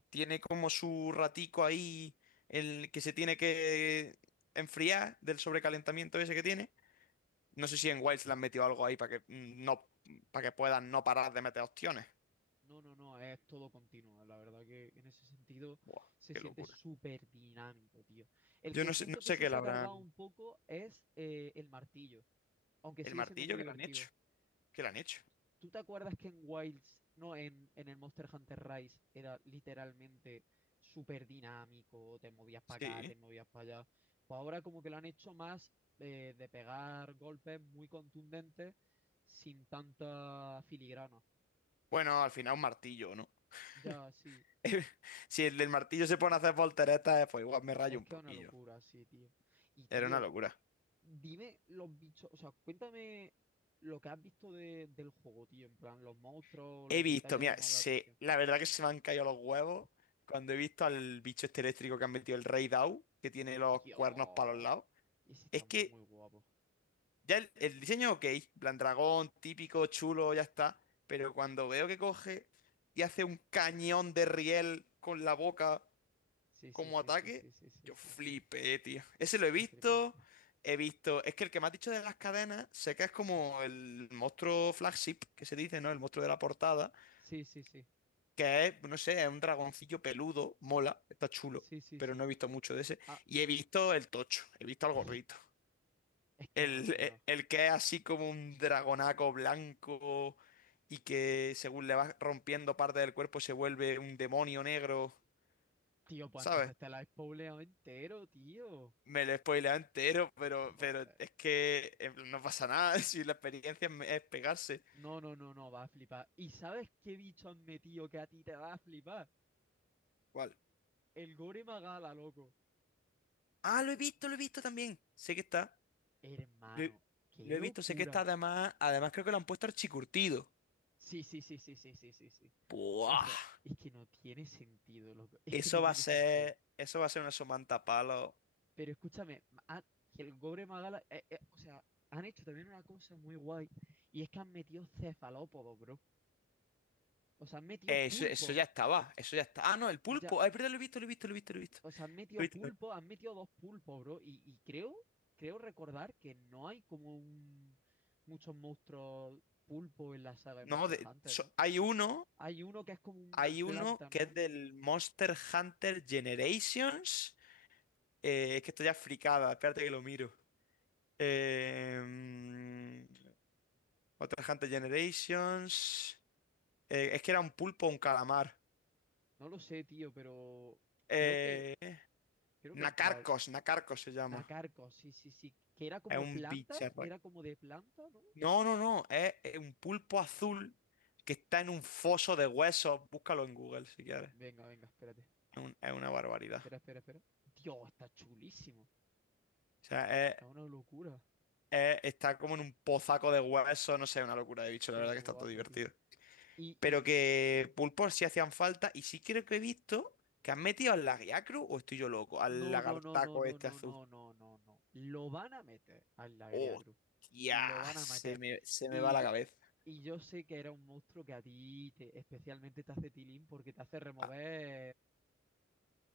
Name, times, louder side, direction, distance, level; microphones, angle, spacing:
voice 1, 0.1-2.1 2.5-4.1 4.6-6.7 7.6-12.1 16.3-16.5 18.7-19.9 23.0-24.1 24.8-25.2 32.8-33.1 41.9-43.3 43.5-43.9 44.6-48.0 48.3-48.5 49.9-50.5 56.9-59.8 60.3-64.8 65.5-65.9 67.3-70.8 71.1-72.4 73.0-75.8 76.7-77.4 77.9-80.1 80.6-87.1 88.4-91.6 92.0-95.4 96.6-100.3 100.9-105.1 106.4-106.7 109.1-114.8 120.3-120.5 123.6-125.7 126.8-126.9 127.4-130.4 132.7-133.5 135.5-138.3 147.9-151.7 152.4-152.5 160.7-162.2 163.4-167.6 168.2-170.3 171.2-173.1 174.2-176.2 176.9-178.5 181.1-181.9 182.7-184.4 186.1-187.1 188.4-190.7 191.3-194.3 195.6-196.7 199.9-200.4 201.7-205.9 206.3-206.5 206.8-210.1 210.4-213.9 216.5-216.8 217.3-219.5, left 7 dB, 45° left, 0.3 m, -36 dB
voice 2, 12.6-22.2 22.8-24.1 25.6-30.4 30.8-35.7 36.0-38.7 39.3-41.2 43.8-44.4 47.9-50.2 51.0-53.3 53.8-57.8 63.8-64.7 65.3-66.4 69.7-69.8 76.5-78.3 79.5-80.0 87.2-87.9 91.6-92.2 93.1-93.2 94.9-95.2 96.4-97.2 106.1-108.9 110.7-111.2 114.9-119.3 121.2-122.5 126.2-127.0 127.3-128.2 131.0-132.5 133.0-133.4 133.6-136.0 136.4-136.5 138.8-139.8 140.1-141.8 142.1-146.0 147.4-148.6 150.2-150.3 151.8-155.0 155.4-157.8 158.3-159.4 159.7-160.8 161.0-161.5 162.4-164.4 179.4-180.8 181.2-181.6 182.6-183.2 184.3-188.3 194.3-195.3 196.6-197.2 197.6-198.9 200.4-201.2 205.0-205.8 206.6-207.0 212.5-216.8 217.5-218.6 218.9-219.3 219.9-224.9, right 1 dB, 10° right, 1.3 m, -51 dB
head